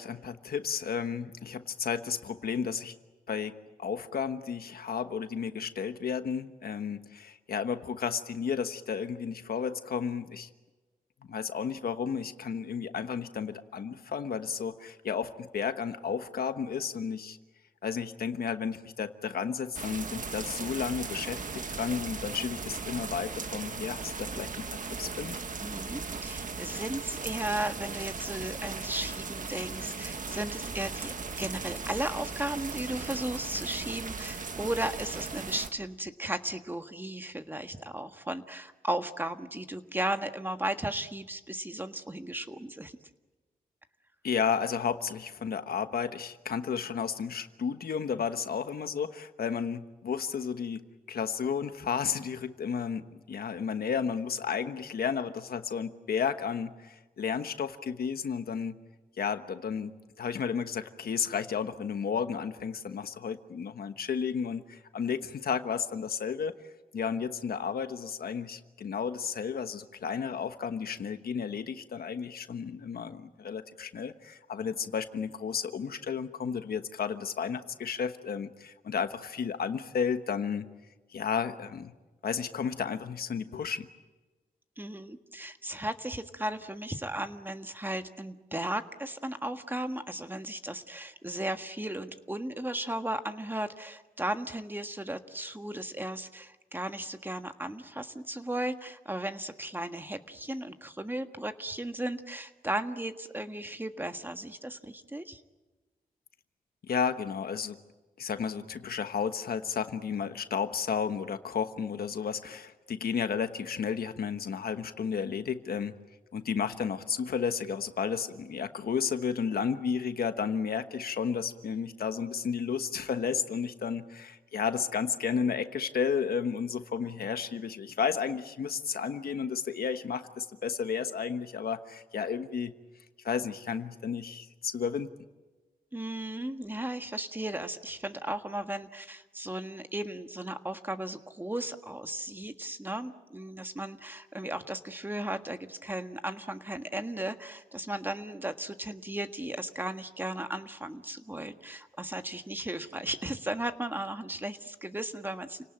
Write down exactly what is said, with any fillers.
Ein paar Tipps. Ähm, ich habe zurzeit das Problem, dass ich bei Aufgaben, die ich habe oder die mir gestellt werden, ähm, ja, immer prokrastiniere, dass ich da irgendwie nicht vorwärts komme. Ich weiß auch nicht warum. Ich kann irgendwie einfach nicht damit anfangen, weil das so ja oft ein Berg an Aufgaben ist und ich weiß nicht, ich denke mir halt, wenn ich mich da dran setze, dann bin ich da so lange beschäftigt dran und dann schiebe ich das immer weiter vor mir her. Hast du da vielleicht ein paar Tipps für mich? Mhm. Sind es eher, wenn du jetzt so ans Schieben denkst, sind es eher die generell alle Aufgaben, die du versuchst zu schieben, oder ist es eine bestimmte Kategorie vielleicht auch von Aufgaben, die du gerne immer weiter schiebst, bis sie sonst wohin geschoben sind? Ja, also hauptsächlich von der Arbeit. Ich kannte das schon aus dem Studium, da war das auch immer so, weil man wusste, so die Klausurenphase, die rückt immer, ja, immer näher. Man muss eigentlich lernen, aber das ist halt so ein Berg an Lernstoff gewesen und dann, ja, da, dann habe ich mir halt immer gesagt, okay, es reicht ja auch noch, wenn du morgen anfängst, dann machst du heute noch mal einen chilligen und am nächsten Tag war es dann dasselbe. Ja, und jetzt in der Arbeit ist es eigentlich genau dasselbe. Also so kleinere Aufgaben, die schnell gehen, erledige ich dann eigentlich schon immer relativ schnell. Aber wenn jetzt zum Beispiel eine große Umstellung kommt oder wie jetzt gerade das Weihnachtsgeschäft, ähm, und da einfach viel anfällt, dann, ja, ähm, weiß nicht, komme ich da einfach nicht so in die Pushen. Mhm. Es hört sich jetzt gerade für mich so an, wenn es halt ein Berg ist an Aufgaben, also wenn sich das sehr viel und unüberschaubar anhört, dann tendierst du dazu, das erst gar nicht so gerne anfassen zu wollen. Aber wenn es so kleine Häppchen und Krümelbröckchen sind, dann geht's irgendwie viel besser. Sehe ich das richtig? Ja, genau. Also, ich sage mal so typische Haushaltssachen wie mal Staubsaugen oder Kochen oder sowas, die gehen ja relativ schnell, die hat man in so einer halben Stunde erledigt, ähm, und die macht dann auch zuverlässig. Aber sobald es, ähm, ja, größer wird und langwieriger, dann merke ich schon, dass mir mich da so ein bisschen die Lust verlässt und ich dann, ja, das ganz gerne in 'ne Ecke stelle, ähm, und so vor mir herschiebe. Ich ich weiß eigentlich, ich müsste es angehen und desto eher ich mache, desto besser wäre es eigentlich, aber ja, irgendwie, ich weiß nicht, ich kann mich da nicht zu überwinden. Mhm, ja, ich verstehe das. Ich finde auch immer, wenn so 'n eben so 'ne Aufgabe so groß aussieht, ne, hm, dass man irgendwie auch das Gefühl hat, da gibt's keinen Anfang, kein Ende, dass man dann dazu tendiert, die erst gar nicht gerne anfangen zu wollen, was natürlich nicht hilfreich ist. Dann hat man auch noch 'n schlechtes Gewissen, weil man's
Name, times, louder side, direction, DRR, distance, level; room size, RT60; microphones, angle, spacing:
voice 1, 0.0-2.9 3.3-10.5 11.3-17.4 17.8-25.4 44.2-58.8 59.2-66.5 66.9-80.7 81.1-81.9 82.2-83.9 106.9-107.8 108.2-116.0 116.3-132.7 133.2-135.1, left 6 dB, 85° left, 9 dB, 1.2 m, -32 dB
sound 1, 19.7-35.7, right 4 dB, 60° right, 1.6 m, -38 dB
voice 2, 25.6-43.0 84.8-105.4 135.9-155.6, right 1 dB, 15° right, 8 dB, 1.6 m, -35 dB
29.5 x 18.5 x 8.9 m, 1.2 s
cardioid pair, 75°, 15 cm